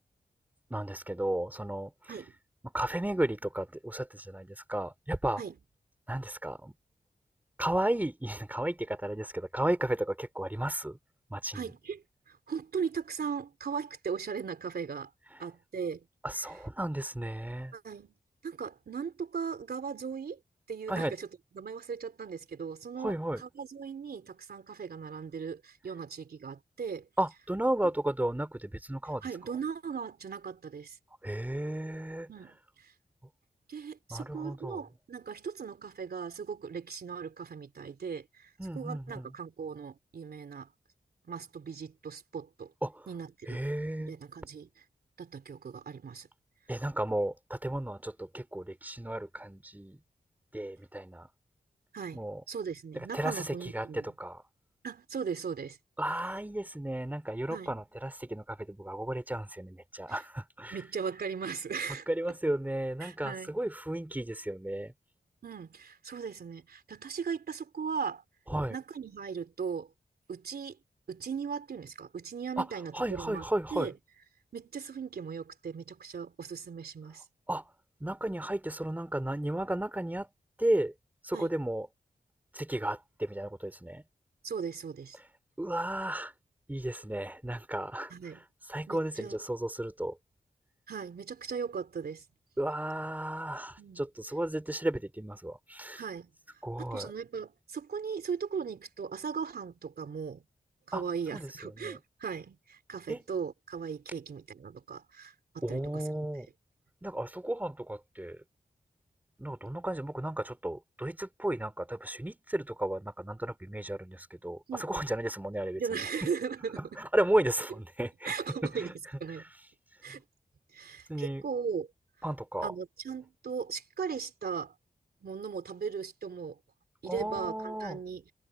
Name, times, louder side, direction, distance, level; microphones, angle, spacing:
voice 1, 0.7-2.1 2.6-5.4 6.1-6.7 7.6-11.0 11.3-11.6 16.2-17.7 20.9-21.1 23.0-23.4 27.2-29.3 31.2-32.3 34.1-34.8 38.6-39.3 42.8-43.1 43.5-44.2 46.7-50.0 50.5-51.3 52.1-52.4 52.9-54.4 56.0-60.8 62.1-64.9 68.5-68.8 72.6-72.7 72.9-73.9 77.5-77.7 78.0-80.3 80.6-80.9 81.2-81.9 82.5-84.0 85.6-86.3 86.7-88.1 88.7-90.2 92.6-96.0 96.6-97.1 100.9-101.0 101.3-102.0 103.1-103.2 105.6-106.5 107.0-108.4 109.4-116.3 116.8-118.9 120.1-120.2 121.1-121.4 122.2-122.7 127.0-128.0, right 1 dB, 10° right, 3.0 m, -34 dB
voice 2, 11.5-15.1 15.4-16.1 17.7-18.1 18.4-20.4 20.7-21.3 21.5-23.1 23.4-27.1 29.2-31.0 32.3-32.9 33.7-40.7 41.2-42.7 43.1-43.6 44.1-44.7 45.2-46.3 51.9-52.2 52.5-54.1 54.8-55.8 57.5-57.8 60.1-60.2 60.7-62.1 63.0-63.5 65.4-68.2 68.7-69.9 70.3-70.8 71.1-73.5 73.7-73.9 74.5-77.3 81.3-81.5 84.4-85.2 88.1-88.4 88.9-89.4 90.9-92.3 93.8-94.0 96.0-96.3 96.8-100.5 100.9-106.0 114.7-115.1 115.8-117.0 118.2-118.9 119.2-119.4 120.0-120.2 120.7-121.9 122.6-124.8 125.2-126.6 127.0-128.3, right 6 dB, 80° right, 3.5 m, -38 dB
wide cardioid pair, 105°, 16 cm